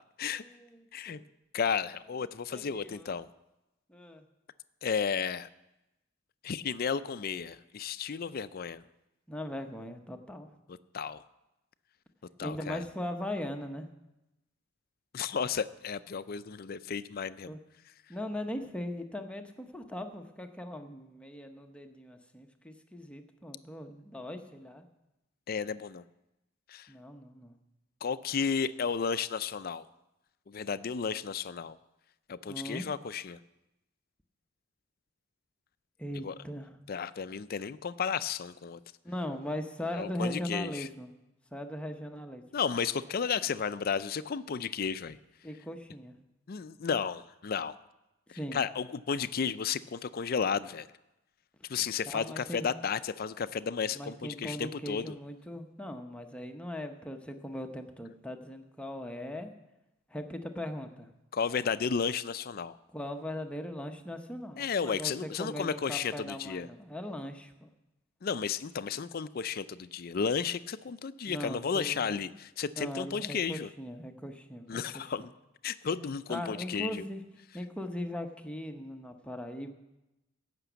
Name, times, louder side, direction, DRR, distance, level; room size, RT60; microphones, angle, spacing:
voice 1, 0.3-1.2 2.5-3.1 3.9-4.3 9.3-10.5 12.4-13.9 17.4-17.6 18.1-24.8 26.9-27.5 32.5-32.9 36.0-36.8 39.0-41.1 41.5-42.4 45.4-46.1 48.3-48.6 52.1-52.7 53.9-59.5 60.1-61.1 62.9-67.7 71.3-72.2 72.7-75.1 76.3-77.2 77.5-79.7, left 1 dB, 5° left, 5 dB, 0.8 m, -39 dB
voice 2, 1.5-3.3 4.8-5.5 6.4-8.8 10.9-11.2 12.4-12.8 15.1-17.5 25.5-26.0 26.7-26.9 28.0-29.9 30.5-31.8 32.3-33.4 36.2-36.3 36.9-38.8 39.9-40.9 42.5-45.2 46.5-47.7 48.3-50.9 51.7-55.1 61.3-62.8 64.6-66.7 68.2-73.7 74.7-75.3 75.6-77.0, left 6 dB, 50° left, 15 dB, 0.4 m, -33 dB
16.0 x 6.0 x 8.1 m, 0.95 s
head